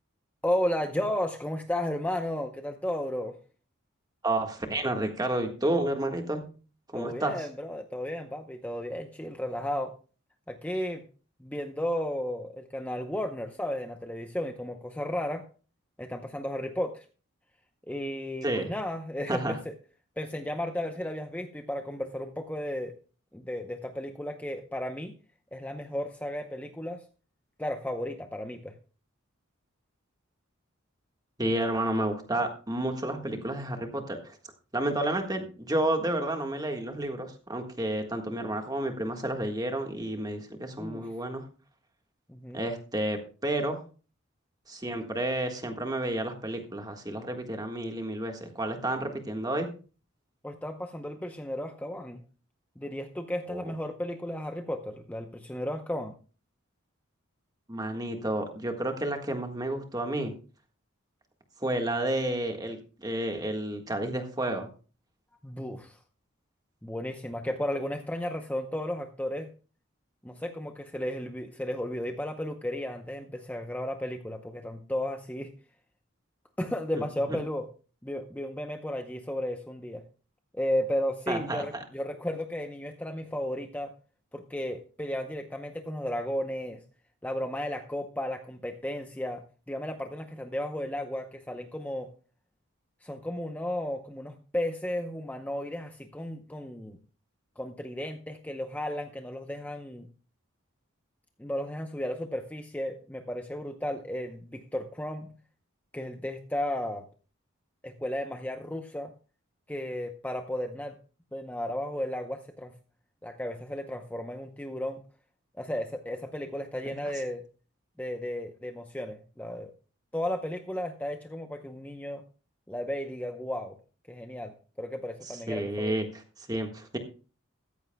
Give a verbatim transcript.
Hola Josh, ¿cómo estás, hermano? ¿Qué tal todo, bro? Ah, fina, Ricardo, ¿y tú, mi hermanito? ¿Cómo Todo bien, estás? bro, todo bien, papi, todo bien, chill, relajado. Aquí viendo el canal Warner, ¿sabes? En la televisión y como cosa rara, están pasando Harry Potter. Y pues Sí. nada, eh, pensé, pensé en llamarte a ver si la habías visto y para conversar un poco de, de, de esta película que para mí es la mejor saga de películas, claro, favorita para mí, pues. Sí, hermano, me gustan mucho las películas de Harry Potter. Lamentablemente, yo de verdad no me leí los libros, aunque tanto mi hermana como mi prima se los leyeron y me dicen que son muy Uf. buenos. Ujú. Este, pero siempre, siempre me veía las películas, así las repitieran mil y mil veces. ¿Cuál estaban repitiendo hoy? O estaba pasando El prisionero de Azkaban. ¿Dirías tú que esta es la Oh, mejor película de Harry Potter, la del prisionero de Azkaban? manito, yo creo que la que más me gustó a mí fue la de el, eh, el Cádiz de Fuego. Buf, buenísima. Que por alguna extraña razón todos los actores, no sé, como que se les, olvi- se les olvidó ir para la peluquería antes de empezar a grabar la película, porque están todos así, demasiado peludos. Vi, vi un meme por allí sobre eso un día. Eh, pero sí, yo, rec- yo recuerdo que de niño esta era mi favorita porque peleaban directamente con los dragones, la broma de la copa, la competencia, dígame la parte en la que están debajo del agua, que salen como, son como, uno, como unos peces humanoides así con, con, con tridentes que los jalan, que no los dejan, no los dejan subir a la superficie. Me parece brutal. El Victor Crumb, que es el de esta escuela de magia rusa, que para poder na- de nadar abajo del agua se trans- la cabeza se le transforma en un tiburón. O sea, esa, esa película está llena de, de, de- de emociones. La- toda la película está hecha como para que un niño la vea y diga, wow, qué genial. Creo que por eso también era mi Sí, favorita. sí.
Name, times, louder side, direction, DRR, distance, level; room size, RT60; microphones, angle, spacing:
voice 1, 0.4-3.4 6.9-9.9 10.5-11.0 11.4-15.4 16.0-17.1 17.9-19.7 20.2-23.0 23.3-25.1 25.5-27.0 27.6-28.7 40.8-41.1 42.3-42.6 50.4-52.2 52.8-56.1 65.4-66.0 66.8-69.5 70.2-75.5 76.6-77.7 78.0-80.0 80.5-83.9 84.3-86.8 87.2-92.1 93.0-97.0 97.6-100.1 101.4-105.3 105.9-107.0 107.8-109.1 109.7-111.0 111.3-112.7 113.2-115.0 115.6-117.4 118.0-119.7 120.1-122.2 122.7-123.8 124.1-126.0, left 1 dB, 5° left, 5 dB, 0.7 m, -34 dB
voice 2, 4.2-6.4 6.9-7.3 18.4-18.7 19.3-19.6 31.4-34.4 34.7-41.5 42.5-43.8 44.7-49.7 53.5-53.7 57.7-60.3 61.6-64.7 76.9-77.4 81.3-81.6 116.8-116.9 125.2-127.0, right 1 dB, 20° right, 5 dB, 1.5 m, -31 dB
14.5 x 14.0 x 2.2 m, 0.37 s
head